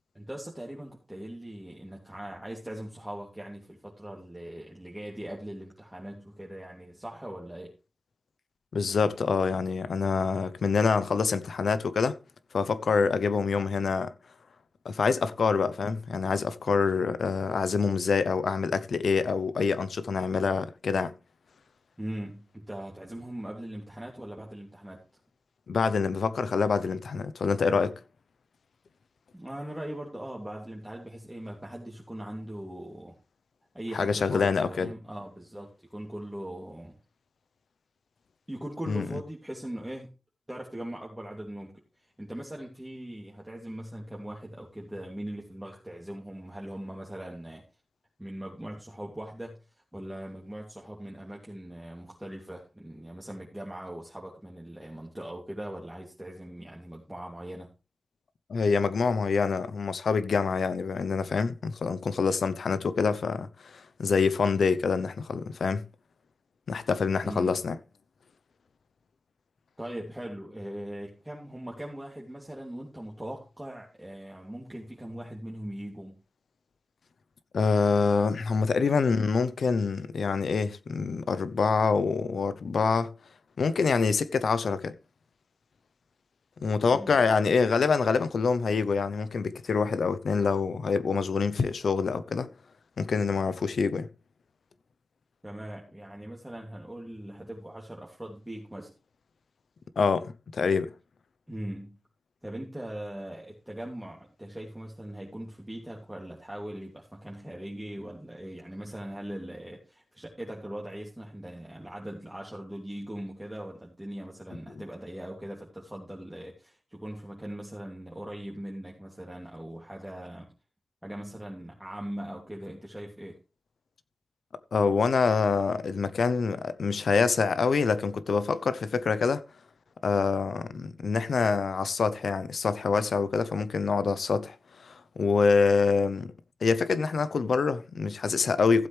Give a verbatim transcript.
انت اصلا تقريبا كنت قايل لي انك ع- عايز تعزم صحابك يعني في الفترة اللي, اللي جاية دي قبل الامتحانات وكده، يعني صح ولا ايه؟ بالظبط اه يعني انا مننا هنخلص امتحانات وكده، فافكر اجيبهم يوم هنا. فعايز افكار بقى، فاهم؟ يعني عايز افكار، آه، اعزمهم ازاي او اعمل اكل ايه او اي انشطه نعملها كده يعني. امم انت هتعزمهم قبل الامتحانات ولا بعد الامتحانات؟ بعد اللي بفكر اخليها بعد الامتحانات، ولا انت ايه رايك؟ انا رأيي برضه اه بعد الامتحانات، بحيث ايه ما ما حدش يكون عنده اي حاجه حاجة شغلانه او خالص، كده. فاهم؟ اه بالظبط، يكون كله يكون كله م- فاضي، بحيث انه ايه تعرف تجمع اكبر عدد ممكن. انت مثلا في هتعزم مثلا كام واحد او كده؟ مين اللي في دماغك تعزمهم؟ هل هم مثلا من مجموعة صحاب واحدة، ولا مجموعة صحاب من أماكن مختلفة، من يعني مثلا من الجامعة وأصحابك من المنطقة وكده، ولا عايز تعزم يعني مجموعة معينة؟ هي مجموعه معينه، هم اصحاب الجامعه، يعني بما اننا فاهم هنخ- هنكون خلصنا امتحانات وكده، ف زي فان داي كده ان احنا خل... فاهم، نحتفل ان احنا مم. خلصنا يعني. طيب حلو. آه كم هم كم واحد مثلا، وأنت متوقع آه ممكن في كم واحد منهم يجوا؟ أه هم تقريبا ممكن يعني ايه، م، أربعة وأربعة، ممكن يعني سكة عشرة كده. متوقع مم. يعني ايه، غالبا غالبا كلهم هيجوا، يعني ممكن بالكتير واحد أو اتنين لو هيبقوا مشغولين في شغل أو كده، ممكن اللي معرفوش يجوا يعني. تمام، يعني مثلا هنقول هتبقوا عشر أفراد بيك مثلا. اه تقريبا. مم. طب انت التجمع انت شايفه مثلا هيكون في بيتك، ولا تحاول يبقى في مكان خارجي، ولا ايه يعني؟ مثلا هل ال- في شقتك الوضع يسمح ان العدد العشر دول يجوا وكده، ولا الدنيا مثلا هتبقى ضيقة وكده، فانت تفضل تكون في مكان مثلا قريب منك مثلا، او حاجة حاجة مثلا عامة او كده؟ انت شايف ايه؟ اه وانا المكان مش هياسع قوي، لكن كنت بفكر في فكرة كده، آه ان احنا على السطح، يعني السطح واسع وكده، فممكن نقعد على السطح. و هي فكرة ان احنا ناكل بره مش حاسسها قوي.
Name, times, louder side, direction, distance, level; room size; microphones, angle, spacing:
voice 1, 0.1-7.7 22.0-25.0 29.3-33.1 33.7-37.0 38.5-40.1 40.5-47.6 48.2-57.7 67.2-67.6 69.8-76.2 86.9-87.2 95.4-98.9 101.5-102.0 102.4-120.5 121.0-123.4, right 1 dB, 10° right, 2.9 m, -40 dB
voice 2, 8.7-12.2 12.5-14.1 14.8-21.1 25.7-28.0 33.9-34.9 38.9-39.1 58.5-65.9 66.7-67.8 77.5-83.1 83.6-84.9 86.6-92.5 93.0-94.1 100.0-100.9 124.7-129.4 130.0-136.3 136.6-138.9, left 5 dB, 90° left, 0.8 m, -26 dB
15.0 x 7.9 x 3.4 m
cardioid pair, 60°, 0 cm